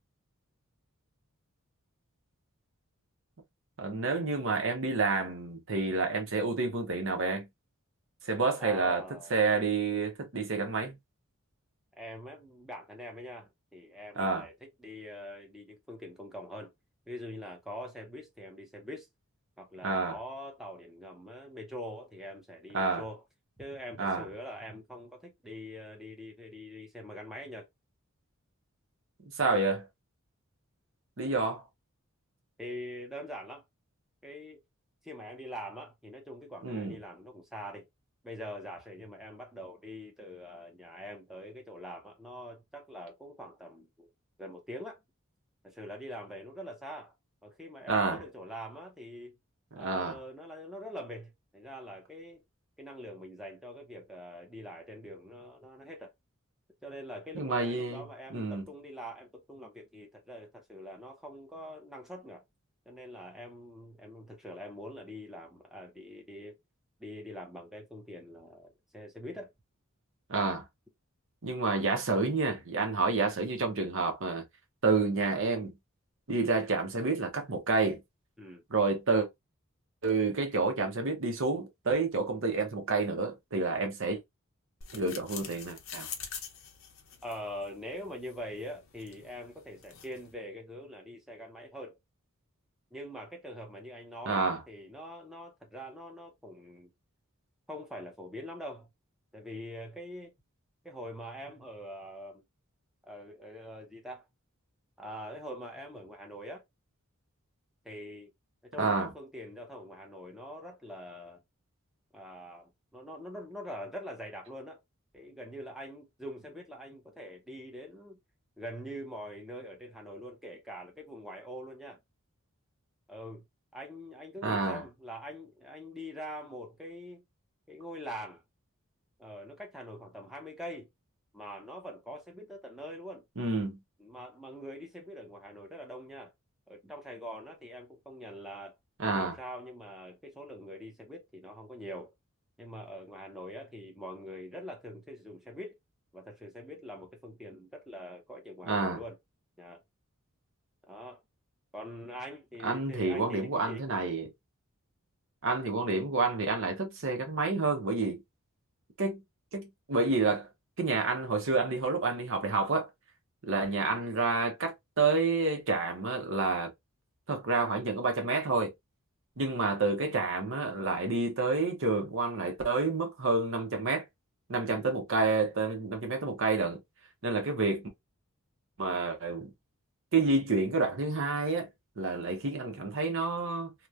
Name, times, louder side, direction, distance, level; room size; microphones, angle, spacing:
voice 1, 3.8-7.5 8.2-9.0 9.3-10.9 14.2-14.5 19.8-20.2 22.7-23.0 24.0-24.3 29.3-29.9 31.2-31.6 36.6-37.0 47.9-48.2 49.7-50.2 57.3-58.1 58.3-58.6 70.3-70.6 71.4-74.4 74.8-75.7 76.3-78.0 78.7-79.3 80.0-84.2 84.9-86.1 94.3-94.6 108.8-109.1 124.4-124.8 133.4-133.8 139.0-139.4 148.7-149.0 152.6-154.3 155.4-158.2 159.0-159.2 159.5-160.5 160.8-162.9 163.4-166.7 167.3-168.7 169.4-174.0 174.5-176.8 177.2-177.8 178.8-179.5 180.1-181.7 182.0-183.7, right 3 dB, 65° right, 0.8 m, -29 dB
voice 2, 8.6-9.3 12.0-14.5 14.8-16.7 17.1-19.1 19.6-23.2 23.6-27.7 32.6-33.6 34.2-34.6 35.0-37.9 38.2-44.1 44.4-45.0 45.6-47.1 47.4-49.4 49.8-52.4 52.8-56.1 56.8-62.4 62.9-66.6 67.0-69.5 78.4-78.6 87.2-92.0 92.9-96.9 97.7-98.9 99.3-100.3 100.8-102.4 103.0-104.3 105.0-106.6 107.8-108.3 108.6-111.4 112.1-114.8 115.1-118.2 118.6-122.0 123.1-123.4 123.7-127.2 127.7-128.4 129.2-130.9 131.3-133.2 134.0-136.3 136.7-138.7 139.1-142.1 142.6-145.7 146.1-149.2 149.6-149.8 150.9-151.2 151.7-153.8 174.7-174.9, equal, ahead, 0.6 m, -44 dB
sound 1, 84.8-90.3, left 7 dB, 70° left, 0.6 m, -46 dB
3.0 x 2.1 x 2.4 m
head